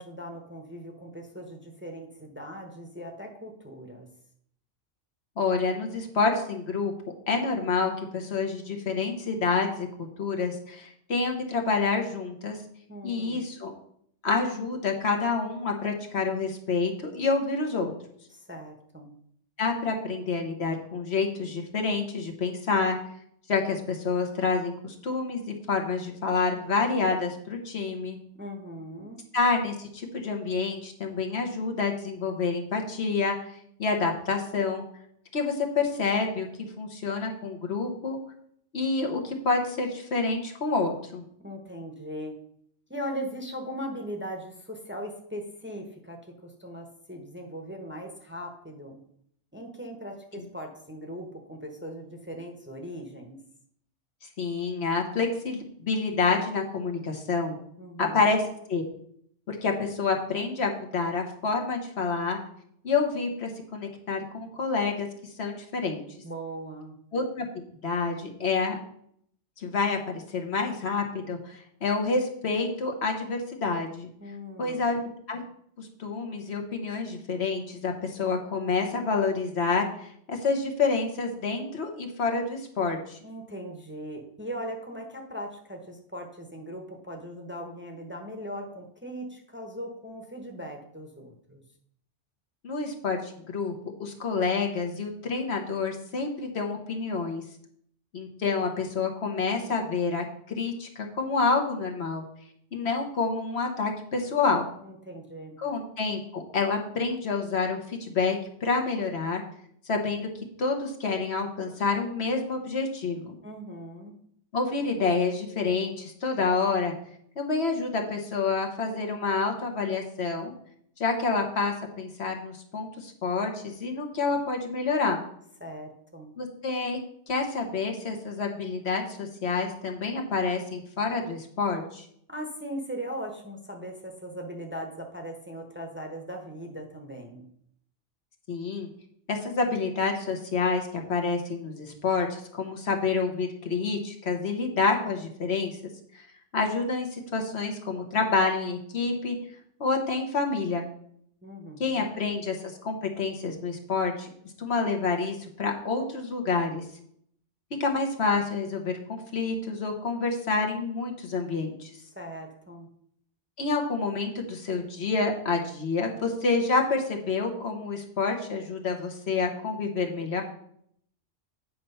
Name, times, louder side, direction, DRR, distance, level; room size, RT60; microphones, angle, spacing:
voice 1, 0.0-4.1 12.9-13.5 18.3-19.1 28.4-29.2 41.4-42.3 42.9-49.0 49.5-53.4 57.8-58.3 66.2-67.0 74.2-74.8 83.2-91.6 104.8-105.6 113.4-114.1 125.6-126.3 132.3-137.4 151.4-152.1 162.0-162.9, equal, 10° right, 2 dB, 0.9 m, -39 dB
voice 2, 5.4-6.9 7.3-9.9 10.2-12.6 13.0-13.7 14.2-17.9 19.6-23.0 23.5-28.2 29.3-34.8 35.3-36.5 36.8-38.2 38.7-41.2 54.4-57.6 58.0-58.4 58.7-58.8 59.5-62.4 62.8-65.1 65.4-66.0 67.1-67.5 67.8-68.8 69.6-74.1 74.6-75.4 75.8-83.2 92.6-93.7 94.0-97.4 98.1-102.2 102.7-104.6 105.6-109.4 109.9-110.3 110.6-113.4 114.5-116.9 117.4-120.5 121.0-125.2 126.4-127.0 127.3-132.0 138.5-138.9 139.3-145.8 146.5-149.4 149.8-150.9 151.8-152.6 152.8-154.3 154.6-156.8 157.8-161.9 163.6-170.4, left 4 dB, 65° left, 2 dB, 1.3 m, -28 dB
8.4 x 4.4 x 5.5 m, 0.68 s
omnidirectional pair, 1.2 m